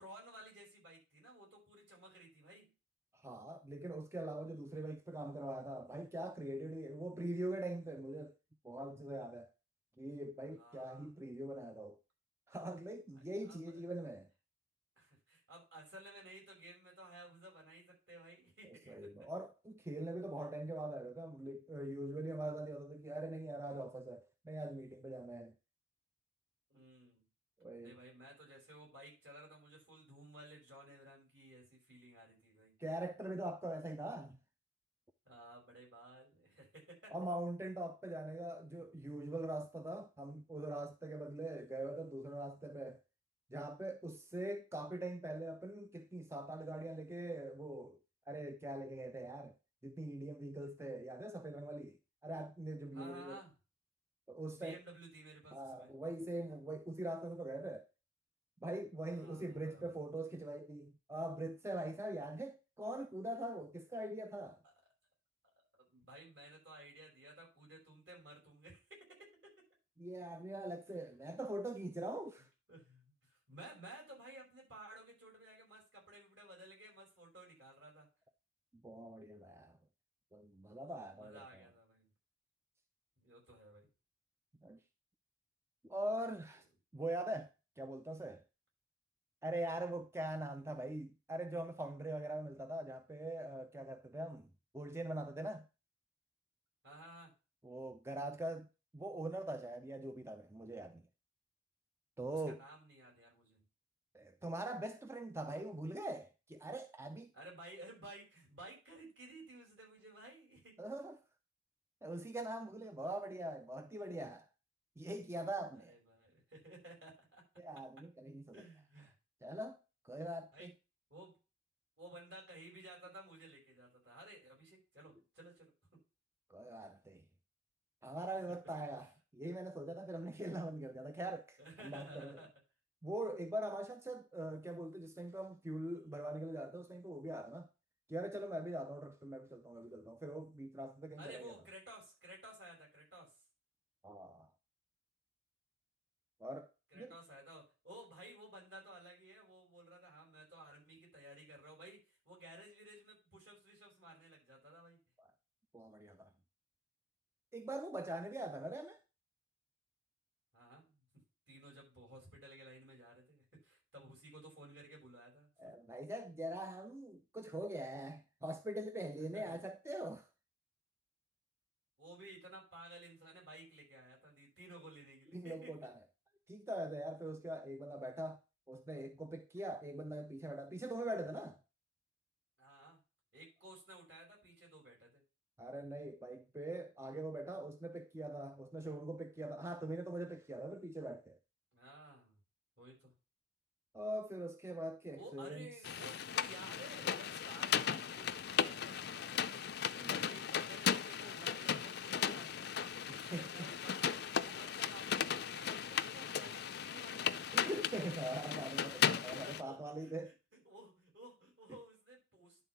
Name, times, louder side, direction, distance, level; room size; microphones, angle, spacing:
voice 1, 0.0-2.7 10.6-11.1 13.3-13.8 15.0-19.1 20.4-20.5 26.7-27.2 27.8-32.8 35.3-37.2 52.9-53.5 54.5-55.9 59.1-59.8 64.6-64.7 65.4-65.5 65.9-69.5 70.9-71.0 72.7-78.1 81.1-82.1 83.2-83.9 96.8-97.3 102.3-103.6 107.3-110.8 115.7-117.4 118.5-119.1 120.5-120.7 121.1-121.4 122.0-125.7 131.6-132.5 141.2-143.3 146.9-155.0 160.5-161.0 161.5-165.5 169.1-169.6 172.0-175.7 182.6-183.0 183.3-185.2 191.7-192.4 192.8-193.1 195.2-202.8 203.3-207.6 209.3-212.6, right 1 dB, 60° right, 5.5 m, -55 dB
voice 2, 3.1-8.3 8.6-9.5 10.0-12.0 12.5-14.3 18.6-25.5 27.6-28.0 32.8-34.4 37.1-43.0 43.5-48.0 48.3-49.6 49.8-53.4 54.3-54.8 55.5-57.9 58.6-64.6 70.0-72.5 78.8-79.8 80.3-81.6 84.6-84.8 85.8-86.6 86.9-87.5 87.8-88.4 89.4-95.7 97.6-98.7 98.9-101.1 102.2-102.6 104.1-107.3 110.8-111.2 112.0-114.5 115.0-115.9 117.6-118.5 119.4-120.7 126.5-127.2 128.0-131.6 131.8-132.4 133.0-137.7 138.1-141.5 144.0-144.5 146.4-146.7 146.9-147.1 155.2-155.3 155.7-156.3 157.5-159.0 165.6-170.3 175.3-176.0 176.5-178.4 178.7-181.6 185.6-191.4 193.9-195.7 200.0-200.2 203.1-203.7 207.5-210.3, right 1 dB, 15° right, 0.4 m, -43 dB
sound 1, 195.8-209.6, left 8 dB, 55° left, 0.4 m, -37 dB
11.0 x 3.9 x 5.7 m
head